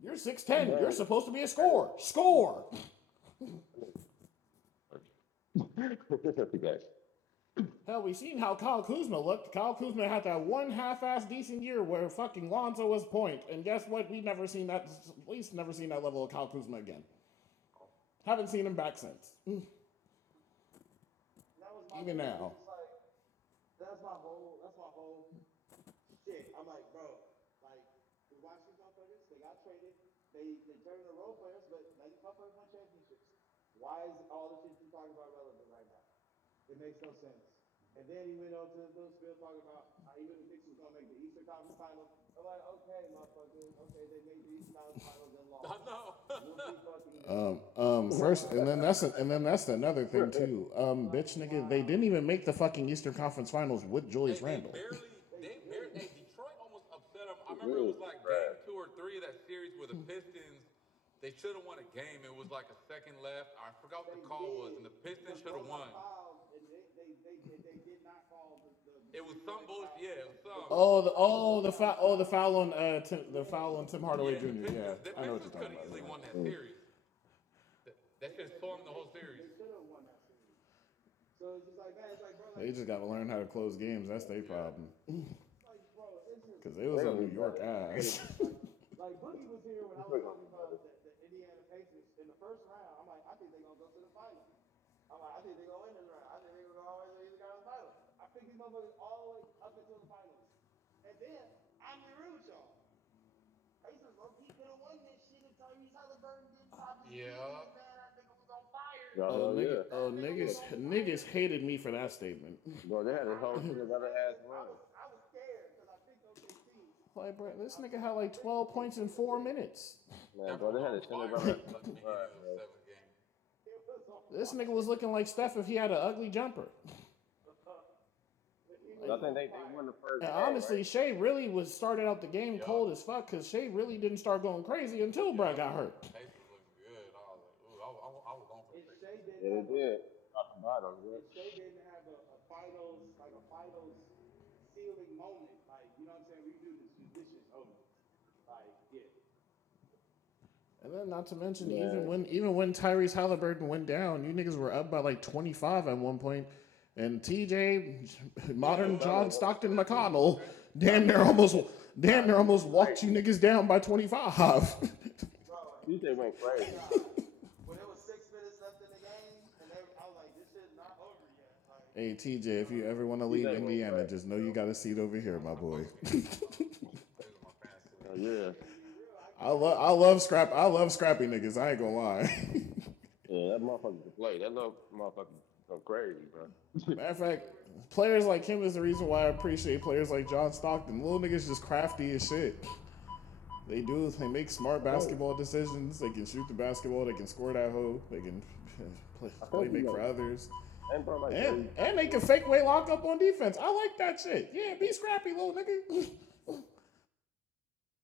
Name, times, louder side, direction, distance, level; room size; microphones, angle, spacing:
voice 1, 0.0-2.9 3.4-3.6 7.9-17.0 18.2-19.7 21.9-22.5 44.9-45.2 47.3-55.0 56.0-56.1 59.9-60.0 70.7-76.0 82.6-85.4 86.6-88.5 109.3-112.9 113.5-113.7 116.5-116.6 117.2-120.3 121.4-121.6 121.8-122.0 124.3-127.1 129.0-129.2 130.2-136.1 150.8-165.3 166.4-167.0 167.6-167.7 171.9-177.0 178.1-178.8 179.4-182.9 187.0-187.4 187.7-193.1 193.7-200.9 201.3-206.1 206.5-206.6, left 9 dB, 50° left, 1.3 m, -32 dB
voice 2, 0.5-1.0 1.6-1.8 3.7-3.9 4.9-5.0 5.5-6.8 7.6-7.8 48.1-48.3 48.6-48.8 50.1-50.5 57.5-57.9 58.2-58.5 76.3-76.5 84.2-84.3 86.9-87.6 87.9-88.1 90.1-90.7 109.2-109.9 110.3-110.6 112.8-114.7 120.3-121.6 122.0-122.6 129.1-130.8 139.4-140.0 140.3-141.2 151.6-152.1 158.8-159.4 160.8-161.6 162.1-162.5 162.8-163.0 165.9-166.8 173.3-174.1 174.4-174.5 178.0-178.5 183.3-185.4 185.7-186.5 186.7-187.0 194.9-195.1 199.4-200.0 200.9-202.3, left 17 dB, 80° left, 1.2 m, -36 dB
voice 3, 21.6-22.9 23.8-25.2 26.1-27.2 27.6-27.8 28.3-29.9 30.3-33.2 33.7-36.0 36.7-42.1 42.4-45.7 46.4-47.4 48.3-48.7 51.0-52.1 55.3-56.0 64.1-64.8 65.3-70.0 70.3-72.3 73.3-73.8 75.1-76.6 78.3-80.6 81.3-82.7 83.1-83.3 85.6-86.7 87.5-87.6 88.1-88.5 89.0-94.5 95.1-97.9 98.2-100.4 101.0-101.5 101.8-102.7 103.8-109.2 109.9-111.3 113.1-116.9 117.4-118.0 118.4-119.5 120.6-121.1 123.7-125.0 127.4-127.8 128.7-130.0 138.7-139.8 140.8-144.1 144.7-147.8 148.5-149.1 162.7-163.0 165.5-165.9 166.4-167.1 167.7-171.9 172.6-173.0 178.4-180.1 180.5-180.7 180.9-182.1 187.2-187.7, right 6 dB, 50° right, 5.1 m, -53 dB
voice 4, 45.6-46.7 54.3-60.6 61.2-65.9 69.1-70.7 74.2-76.8 77.9-78.0 78.2-79.4 84.4-84.7 107.0-107.7 120.5-123.1 132.5-132.8 135.3-135.6 136.1-139.0 158.5-159.1 159.7-160.5 175.2-176.2 176.4-176.6 177.2-178.1 203.4-203.6, right 1 dB, 5° right, 6.4 m, -49 dB
sound 1, 188.8-203.1, left 6 dB, 30° left, 1.3 m, -47 dB
28.0 x 18.0 x 9.5 m
cardioid pair, 105°, 7 cm